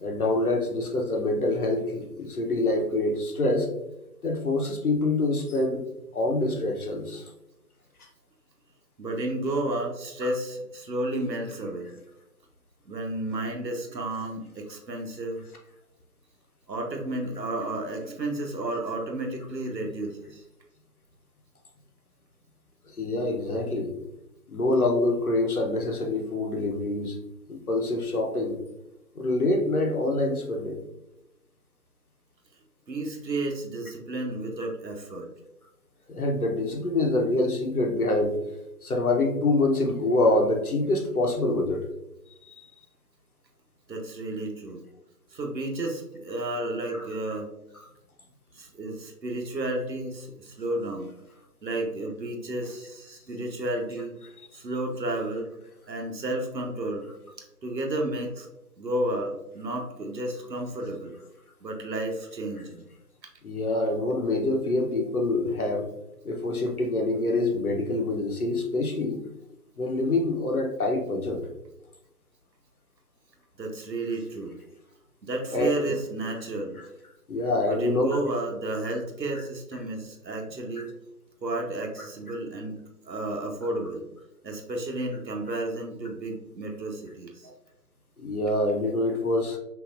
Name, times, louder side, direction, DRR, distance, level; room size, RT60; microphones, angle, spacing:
voice 1, 0.0-3.7 4.2-5.9 6.1-7.2 10.2-10.3 23.0-23.9 24.5-27.2 27.5-28.6 29.1-30.8 36.1-38.4 38.8-41.8 42.4-42.6 46.9-47.0 63.4-65.9 66.2-69.2 69.8-71.4 75.5-75.9 77.3-78.1 87.4-87.5 88.2-89.6, left 2 dB, 60° left, 2 dB, 1.0 m, -26 dB
voice 2, 9.0-11.9 12.8-15.4 16.7-20.4 32.9-35.3 43.9-44.8 45.3-47.5 48.6-51.1 51.6-54.1 54.5-55.5 55.9-57.1 57.6-58.5 58.8-61.1 61.6-62.9 73.6-74.5 75.2-76.8 77.7-80.9 81.4-82.8 83.0-84.0 84.4-87.5, right 1 dB, 85° right, 2 dB, 1.2 m, -32 dB
6.0 x 2.8 x 2.6 m, 0.89 s
figure-of-eight pair, 175°, 50 cm